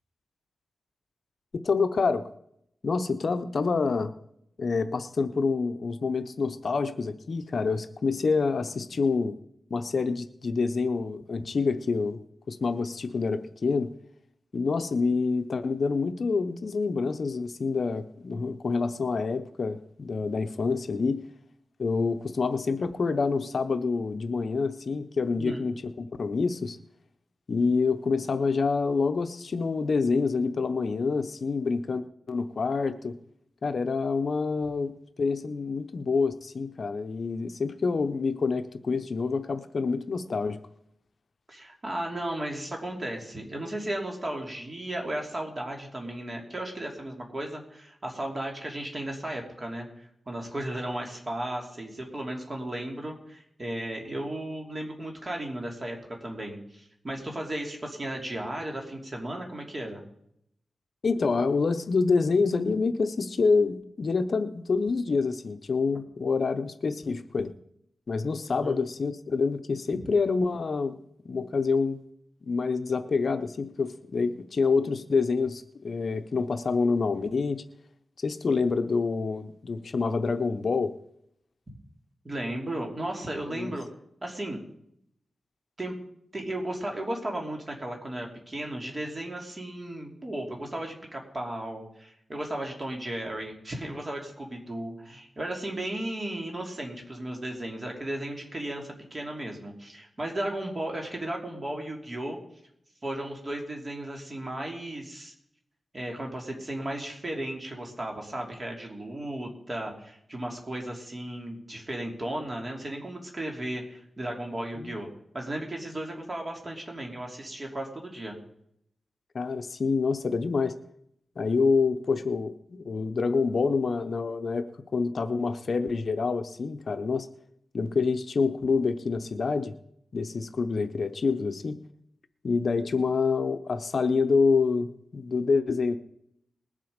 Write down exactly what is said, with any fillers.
Então, meu caro, nossa, eu tava, tava, é, passando por um- uns momentos nostálgicos aqui, cara. Eu comecei a assistir um- uma série de, de desenho antiga que eu costumava assistir quando eu era pequeno. E, nossa, me, tá me dando muito, muitas lembranças, assim, da, com relação à época da, da infância ali. Eu costumava sempre acordar no sábado de manhã, assim, que era um dia que não Hum. tinha compromissos. E eu começava já logo assistindo desenhos ali pela manhã, assim, brincando no quarto. Cara, era uma experiência muito boa, assim, cara. E sempre que eu me conecto com isso de novo, eu acabo ficando muito nostálgico. Ah, não, mas isso acontece. Eu não sei se é a nostalgia ou é a saudade também, né? Que eu acho que deve ser a mesma coisa. A saudade que a gente tem dessa época, né? Quando as coisas eram mais fáceis. Eu, pelo menos, quando lembro, é, eu lembro com muito carinho dessa época também. Mas tu fazia isso, tipo assim, era diário, era fim de semana? Como é que era? Então, a- o lance dos desenhos ali eu meio que assistia diretamente todos os dias, assim, tinha um, um horário específico ali. Mas no sábado, Uhum. assim, eu, eu lembro que sempre era uma, uma ocasião mais desapegada, assim, porque eu, daí tinha outros desenhos é, que não passavam normalmente. Não sei se tu lembra do, do que chamava Dragon Ball. Lembro. Nossa, eu lembro. Nossa. Assim. Tem, tem- eu gostava, eu gostava muito naquela, quando eu era pequeno, de desenho assim, pô, eu gostava de Pica-Pau, eu gostava de Tom e Jerry, eu gostava de Scooby-Doo. Eu era assim bem inocente pros meus desenhos, era aquele desenho de criança pequena mesmo. Mas Dragon Ball, eu acho que Dragon Ball e Yu-Gi-Oh! Foram os dois desenhos assim mais é, como eu posso dizer, desenho mais diferente que eu gostava, sabe? Que era de luta, de umas coisas assim, diferentona, né? Não sei nem como descrever Dragon Ball e Yu-Gi-Oh! Mas eu lembro que esses dois eu gostava bastante também. Eu assistia quase todo dia. Cara, sim, nossa, era demais. Aí o, poxa, o, o Dragon Ball numa, na, na época quando tava uma febre geral assim, cara, nossa, lembro que a gente tinha um clube aqui na cidade, desses clubes recreativos assim, e daí tinha uma a salinha do, do desenho.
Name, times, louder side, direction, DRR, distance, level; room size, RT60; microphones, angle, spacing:
voice 1, 1.5-2.3 2.8-4.1 4.6-9.4 9.7-12.2 12.5-13.9 14.5-21.2 21.8-26.8 27.5-33.2 33.6-40.6 61.0-67.5 68.1-71.0 71.3-72.0 72.5-77.6 78.2-80.9 83.5-83.7 114.8-114.9 119.3-120.7 121.4-124.7 124.9-127.3 127.7-129.7 130.1-131.8 132.4-136.0, left 4 dB, 55° left, 10 dB, 0.7 m, -27 dB
voice 2, 41.5-56.0 56.2-60.0 68.5-68.8 70.0-70.1 82.2-83.9 84.2-84.6 85.8-86.0 86.3-102.4 103.0-105.3 105.9-115.1 115.3-118.3, right 1 dB, 30° right, 1 dB, 2.9 m, -35 dB
20.0 x 7.4 x 5.2 m, 0.74 s
wide cardioid pair, 130°, 0 cm